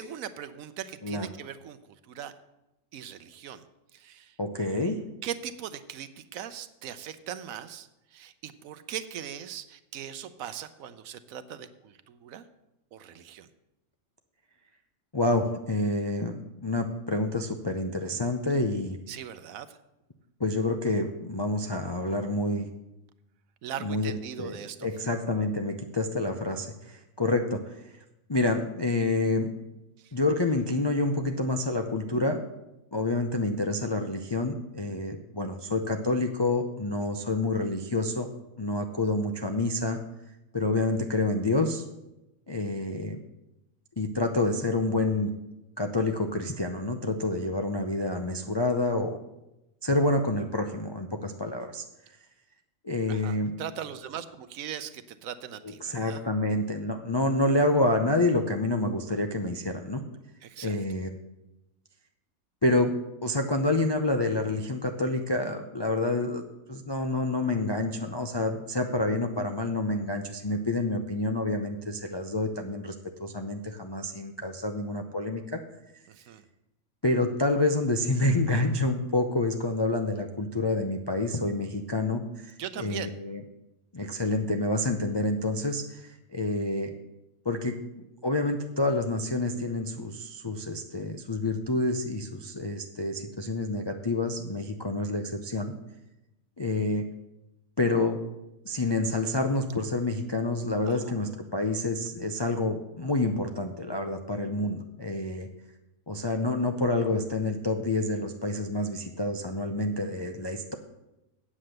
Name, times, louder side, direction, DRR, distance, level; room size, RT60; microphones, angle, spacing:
voice 1, 0.0-2.3 2.9-3.6 3.9-4.4 5.2-12.5 12.9-13.5 19.1-19.8 23.6-24.9 30.0-30.1 53.1-56.2 60.4-60.8 76.1-76.4 82.6-83.1 100.9-101.0, right 9 dB, 75° right, 12 dB, 1.1 m, -40 dB
voice 2, 4.4-5.0 15.1-19.0 20.4-22.7 23.8-24.5 24.8-27.9 28.3-29.5 30.1-32.5 32.9-38.3 38.6-40.0 40.5-41.8 42.5-43.2 44.0-45.3 45.8-49.2 49.8-51.8 52.8-53.5 55.8-60.0 60.6-61.2 62.6-62.9 63.2-66.4 66.7-72.9 73.2-75.6 77.0-83.4 83.9-86.9 87.4-95.7 96.6-97.0 97.8-98.2 98.6-105.5 106.1-110.7, left 2 dB, 40° left, 4 dB, 0.3 m, -28 dB
8.6 x 7.7 x 6.5 m, 0.93 s
omnidirectional pair, 1.5 m